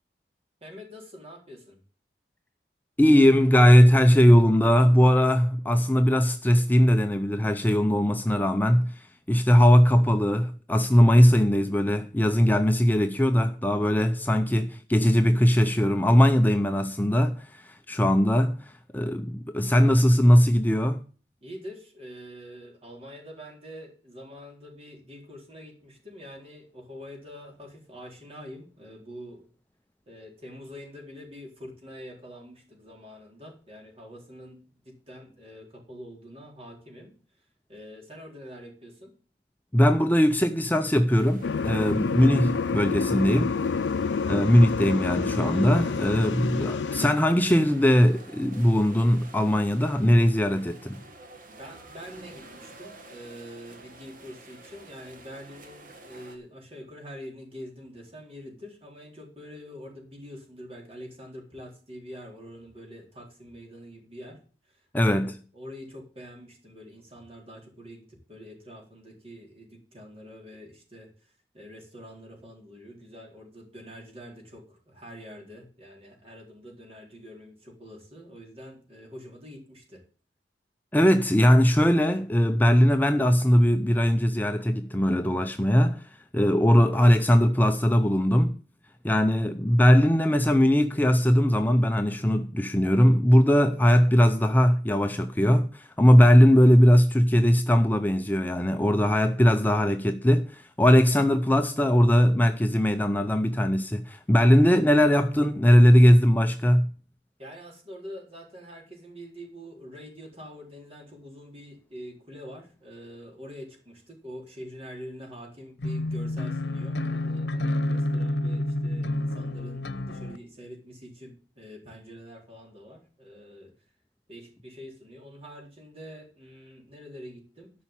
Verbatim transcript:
Mehmet nasılsın? Ne yapıyorsun? İyiyim, gayet her şey yolunda. Bu ara aslında biraz stresliyim de denebilir her şey yolunda olmasına rağmen. İşte hava kapalı. Aslında Mayıs ayındayız böyle. Yazın gelmesi gerekiyor da daha böyle sanki geçici bir kış yaşıyorum. Almanya'dayım ben aslında şu anda. Ee, sen nasılsın? Nasıl gidiyor? İyidir. Ee, Almanya'da ben de zamanında bir dil kursuna gitmiştim. Yani o havaya da hafif aşinayım. Ee, bu e, Temmuz ayında bile bir fırtınaya yakalanmıştık zamanında. Yani havasının cidden e, kapalı olduğuna hakimim. Ee, sen orada neler yapıyorsun? Ben burada yüksek lisans yapıyorum. Ee, Münih bölgesindeyim. Ee, Münih'teyim yani şu anda. Ee, sen hangi şehirde bulundun Almanya'da? Nereyi ziyaret ettin? Ben Berlin'e gitmiştim eee, bir dil kursu için. Yani Berlin'in eee, aşağı yukarı her yerini gezdim desem yeridir. Ama en çok böyle orada biliyorsundur belki Alexanderplatz diye bir yer var. Oranın böyle Taksim Meydanı gibi bir yer. Eee, Evet. Orayı çok beğenmiştim. Böyle insanlar daha çok oraya gidip böyle etrafındaki e, dükkanlara ve işte e, restoranlara falan oluyor. Güzel. Orada dönerciler de çok her yerde. Yani her adımda dönerci görmemiz çok olası. O yüzden e, hoşuma da gitmişti. Evet yani şöyle e, Berlin'e ben de aslında bir, bir ay önce ziyarete gittim öyle dolaşmaya. E, Or Alexanderplatz'ta da bulundum. Yani Berlin'le mesela Münih'i kıyasladığım zaman ben hani şunu düşünüyorum. Burada hayat biraz daha yavaş akıyor. Ama Berlin böyle biraz Türkiye'de İstanbul'a benziyor yani. Orada hayat biraz daha hareketli. O Alexanderplatz da orada merkezi meydanlardan bir tanesi. Berlin'de neler yaptın? Nereleri gezdin başka? Yani aslında orada zaten herkesin bildiği bu Radio Tower denilen çok uzun bir e, kule var. E, oraya çıkmıştık. O şehrin her yerine hakim bir görsel sunuyor. Orada hani restoran ve işte insanların dışarıyı seyretmesi için e, pencereler falan da var. E, değişik bir şey sunuyor. Onun haricinde hmm, nerelere gittim?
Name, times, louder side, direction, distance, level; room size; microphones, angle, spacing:
voice 1, 0.6-1.8 21.4-29.4 30.1-37.1 37.7-39.1 51.5-64.4 65.0-71.1 71.5-80.0 107.4-123.7 124.3-127.7, equal, 35° right, 4.0 m, -45 dB
voice 2, 3.0-21.0 39.7-43.6 44.3-51.0 64.9-65.4 80.9-88.6 89.0-106.9, equal, 10° left, 0.5 m, -20 dB
Swimming pool indoor close, 41.1-56.4, right 2 dB, 50° right, 1.8 m, -49 dB
sound 1, 41.4-47.1, left 5 dB, 90° left, 0.4 m, -28 dB
sound 2, 115.8-120.4, left 1 dB, 70° left, 0.9 m, -29 dB
12.5 x 5.5 x 7.4 m
head